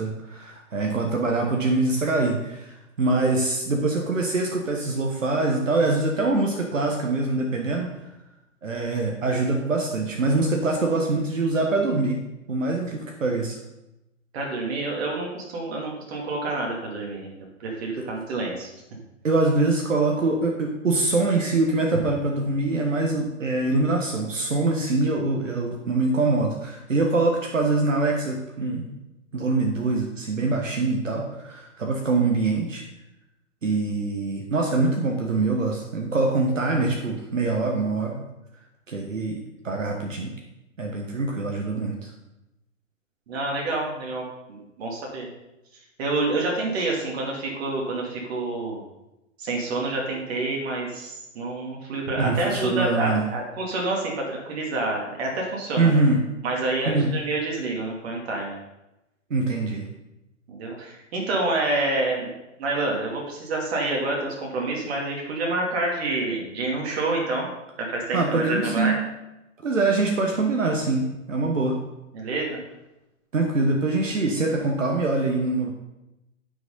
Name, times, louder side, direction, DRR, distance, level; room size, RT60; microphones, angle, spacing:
voice 1, 0.0-8.0 8.6-12.2 12.5-13.6 18.0-18.1 19.2-29.0 29.3-32.8 33.6-38.2 38.9-40.3 40.8-42.1 52.2-53.3 55.8-56.2 56.9-57.1 59.3-59.9 68.1-69.0 69.6-71.8 73.3-75.7, right 3 dB, 80° right, 1 dB, 1.4 m, -24 dB
voice 2, 14.3-17.3 17.6-18.7 43.3-45.3 46.0-48.8 49.4-56.0 56.4-58.6 60.5-62.3 62.6-67.5 67.8-68.9 72.1-72.6, right 2 dB, 55° right, -1 dB, 2.5 m, -28 dB
9.3 x 6.4 x 5.4 m, 0.94 s
figure-of-eight pair, 105°, 38 cm